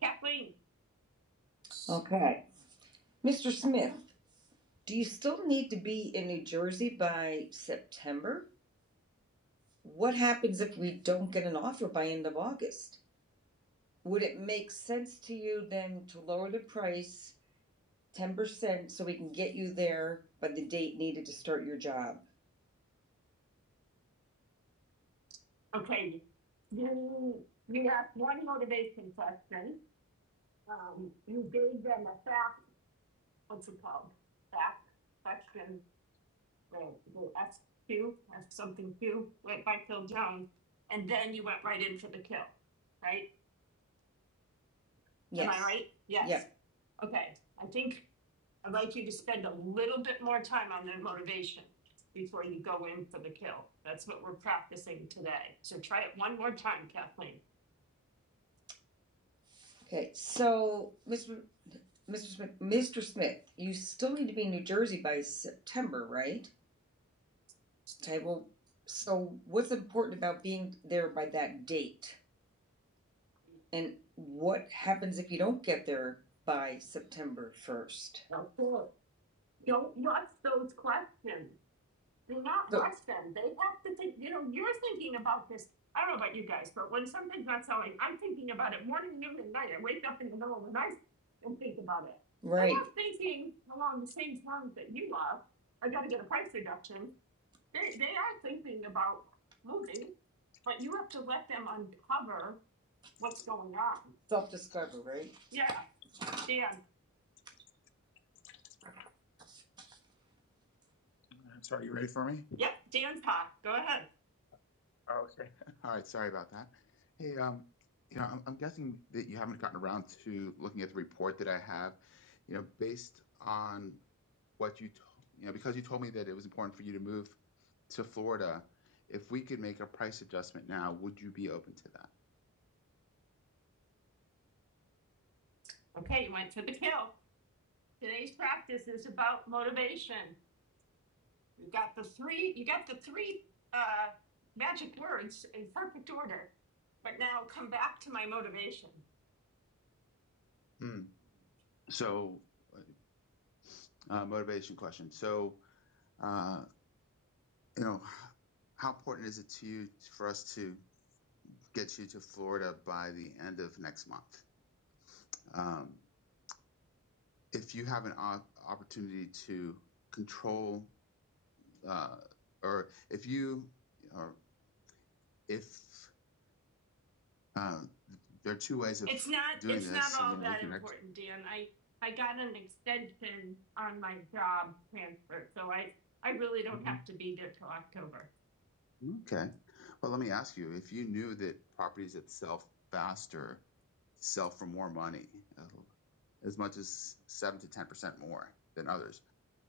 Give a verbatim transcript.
Kathleen. Okay. Mister Smith, do you still need to be in New Jersey by September? What happens if we don't get an offer by end of August? Would it make sense to you then to lower the price ten percent so we can get you there by the date needed to start your job? Okay, you, you asked one motivation question. Um, you gave them a fact, what's it called? Fact question, the, the S Q, S something Q, right by Phil Jones, and then you went right in for the kill, right? Yes. Am I right? Yes. Yeah. Okay, I think I'd like you to spend a little bit more time on their motivation before you go in for the kill. That's what we're practicing today. So try it one more time, Kathleen. Okay, so Mister Mister Smith, Mister Smith, you still need to be in New Jersey by September, right? Okay, well, so what's important about being there by that date? And what happens if you don't get there by September first? Okay. Don't rush those questions. Do not so, rush them. They have to think, you know, you're thinking about this. I don't know about you guys, but when something's not selling, I'm thinking about it morning, noon, and night. I wake up in the middle of the night and think about it. Right. I'm not thinking along the same terms that you are. I got to get a price reduction. They, they are thinking about moving, but you have to let them uncover what's going on. Self-discover, right? Yeah. Dan. Sorry, you ready for me? Yep, Dan talk. Go ahead. Okay. All right. Sorry about that. Hey, um, you know, I'm, I'm guessing that you haven't gotten around to looking at the report that I have. You know, based on what you, to, you know, because you told me that it was important for you to move to Florida. If we could make a price adjustment now, would you be open to that? Okay, you went for the kill. Today's practice is about motivation. You got the three, you got the three uh, magic words in perfect order, but now come back to my motivation. Hmm. So, uh, motivation question. So, uh, you know, how important is it to you for us to get you to Florida by the end of next month? Um, if you have an opportunity to control, uh, or if you, or if uh, there are two ways of it's not, doing it's this. It's not all you know, that important, Dan. I, I got an extension on my job transfer, so I, I really don't mm-hmm. have to be there till October. Okay. Well, let me ask you, if you knew that properties that sell faster sell for more money, uh, as much as seven to ten percent more than others,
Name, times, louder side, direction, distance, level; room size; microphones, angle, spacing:
voice 1, 0.0-0.5 1.7-2.0 25.7-26.2 26.7-27.4 27.7-29.7 30.7-32.5 33.5-33.6 33.8-34.0 34.5-34.7 35.2-35.8 36.7-37.5 37.9-40.4 40.9-42.5 43.0-43.2 45.4-45.8 46.1-46.3 47.1-47.3 47.6-48.0 48.6-51.6 52.1-57.4 67.9-68.0 73.5-73.6 78.3-78.8 79.6-81.5 82.3-83.7 84.0-85.6 85.9-90.9 91.4-92.2 92.5-95.4 95.8-97.1 97.7-99.2 99.6-100.1 100.7-102.5 103.2-104.0 105.5-105.8 106.5-106.8 112.6-114.0 135.9-137.1 138.0-140.3 141.6-143.3 143.7-144.1 144.6-146.4 147.0-148.8 179.1-181.7 182.0-185.9 186.2-188.2, right 4 dB, 85° right, 1.5 m, -37 dB
voice 2, 1.9-2.3 3.2-4.0 4.9-8.4 9.8-12.9 14.0-17.3 18.1-22.2 45.3-45.5 46.2-46.4 59.6-61.8 62.1-63.3 63.6-66.4 68.0-68.4 68.9-72.2 73.7-73.9 74.2-76.1 76.5-78.2 82.7-82.8 92.4-92.8 104.3-105.3 106.2-106.5 108.8-108.9 109.5-109.9, right 1 dB, 20° right, 1.3 m, -35 dB
voice 3, 111.3-112.6 115.1-116.7 117.2-117.6 118.1-124.0 124.6-125.1 125.4-127.3 127.9-128.6 129.1-131.8 150.8-151.1 151.9-152.4 152.7-152.9 153.6-155.5 156.2-156.7 157.8-158.3 158.8-160.8 161.4-164.4 165.1-166.0 167.5-169.8 170.1-170.9 171.8-172.3 172.6-173.7 174.0-174.4 175.5-176.1 177.5-179.1 179.6-180.8 186.7-187.0 189.0-192.6 192.9-193.6 194.2-195.8 196.4-199.2, left 5 dB, 55° left, 0.6 m, -40 dB
6.2 x 5.5 x 5.5 m
head